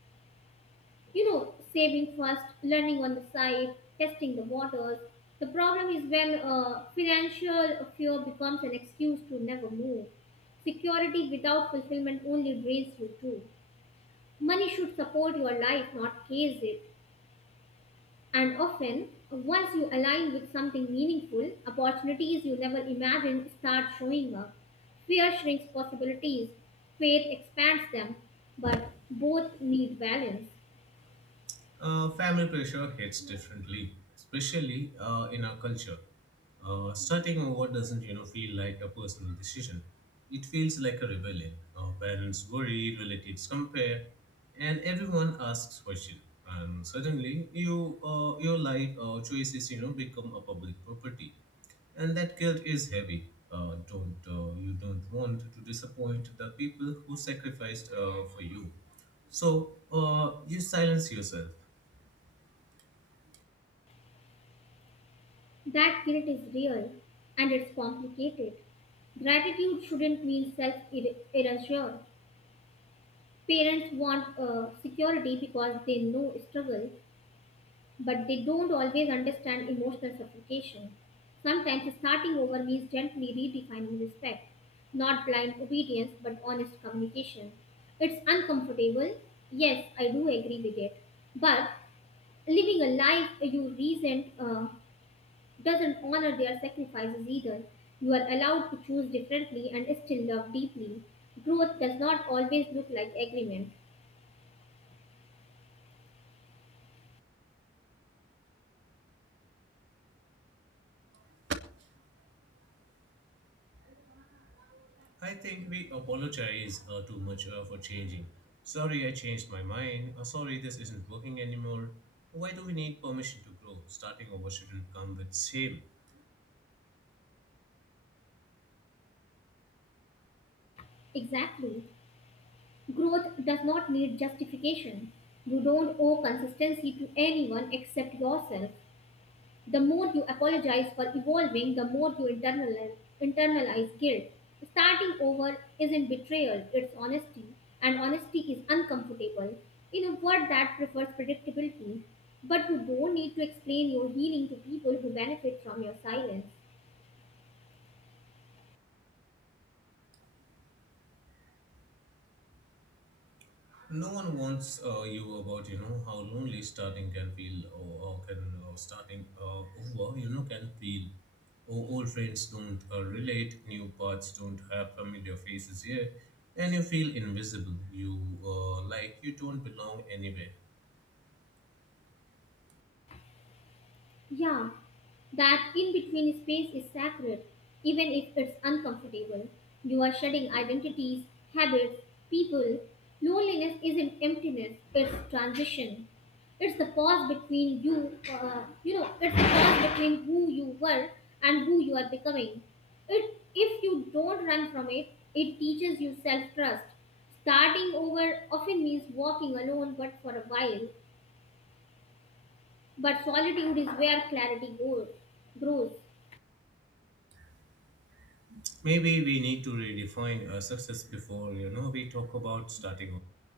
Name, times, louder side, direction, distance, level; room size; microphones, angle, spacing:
voice 1, 1.1-5.1 5.4-10.1 10.7-13.5 14.4-16.9 18.3-24.5 25.1-26.5 27.0-28.2 28.6-28.8 29.1-30.5 65.7-67.0 67.4-68.6 69.2-72.1 73.5-77.0 78.0-81.0 81.4-84.5 84.9-87.6 88.0-89.2 89.5-91.0 91.3-91.9 92.5-94.8 95.6-97.7 98.0-101.0 101.4-103.7 131.1-131.9 132.9-135.1 135.5-138.8 139.7-144.3 144.8-147.5 147.8-149.6 149.9-152.0 152.4-156.5 183.1-183.2 184.3-184.8 185.3-187.5 187.8-189.5 189.8-191.3 191.5-192.0 192.3-192.9 193.2-196.1 196.6-202.6 203.1-206.9 207.5-210.9 213.0-215.2 215.6-216.0, left 3 dB, 35° left, 0.8 m, -30 dB
voice 2, 31.5-33.9 34.3-36.0 36.6-39.8 40.3-44.1 44.5-51.3 51.9-53.2 53.5-59.0 59.3-61.5 113.9-118.3 118.7-121.9 122.3-125.8 163.7-171.1 171.7-176.1 176.6-180.5 217.4-217.5 218.5-223.2, right 2 dB, 80° right, 2.5 m, -35 dB
25.0 x 10.0 x 4.1 m
head